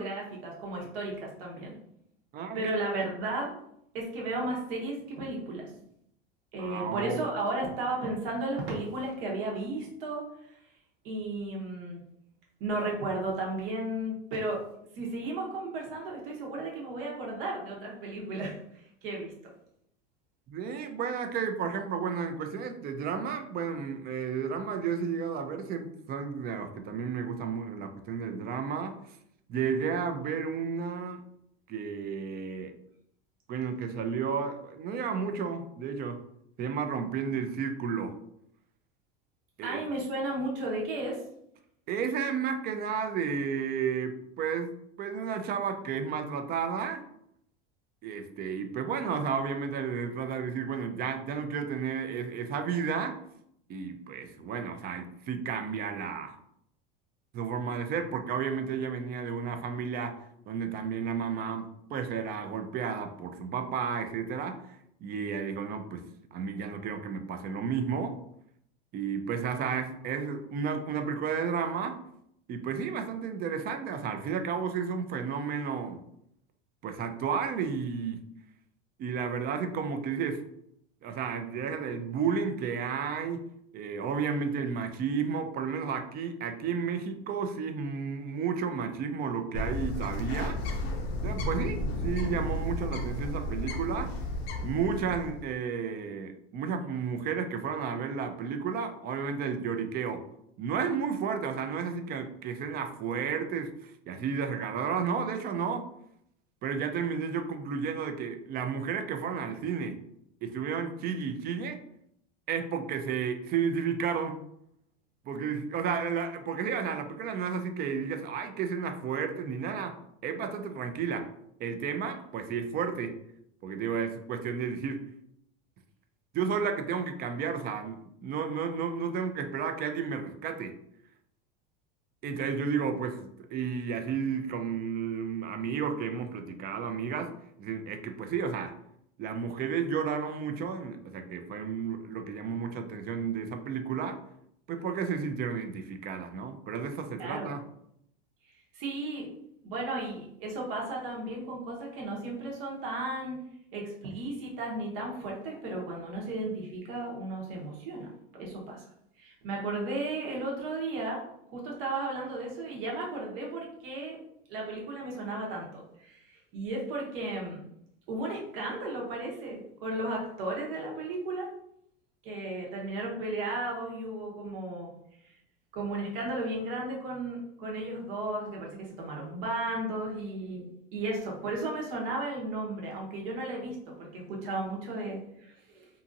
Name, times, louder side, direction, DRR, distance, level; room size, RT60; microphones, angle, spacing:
voice 1, 0.0-1.7 2.5-3.5 3.9-5.8 6.5-10.2 11.0-12.0 12.6-14.6 15.0-19.3 39.6-41.2 147.2-147.5 148.7-149.3 149.6-153.4 153.7-158.8 159.2-161.2 161.5-164.2 164.5-167.6 168.1-171.5 172.2-174.9 175.2-175.3 175.7-180.7 180.9-185.9, right 2 dB, 70° right, -2 dB, 1.0 m, -34 dB
voice 2, 6.6-7.2 20.5-28.9 29.5-31.2 31.7-32.7 33.5-36.2 36.6-38.2 39.6-39.8 41.9-44.7 45.0-47.0 48.0-53.2 53.7-56.4 57.3-60.1 60.5-66.0 66.3-68.2 68.9-72.0 72.5-76.0 76.8-78.2 79.0-80.4 81.0-83.5 83.7-90.6 91.2-94.1 94.6-100.2 100.6-105.9 106.6-110.0 110.4-111.8 112.5-114.4 115.3-119.9 120.2-121.3 121.6-123.1 123.6-125.1 126.3-130.8 132.2-137.3 137.6-138.7 139.2-144.2 144.7-147.6, right 6 dB, 35° right, 7 dB, 0.4 m, -32 dB
Bird, 89.5-95.5, left 1 dB, 90° left, 0.6 m, -33 dB
2.8 x 2.5 x 2.5 m, 0.73 s
supercardioid pair, 115°, 30 cm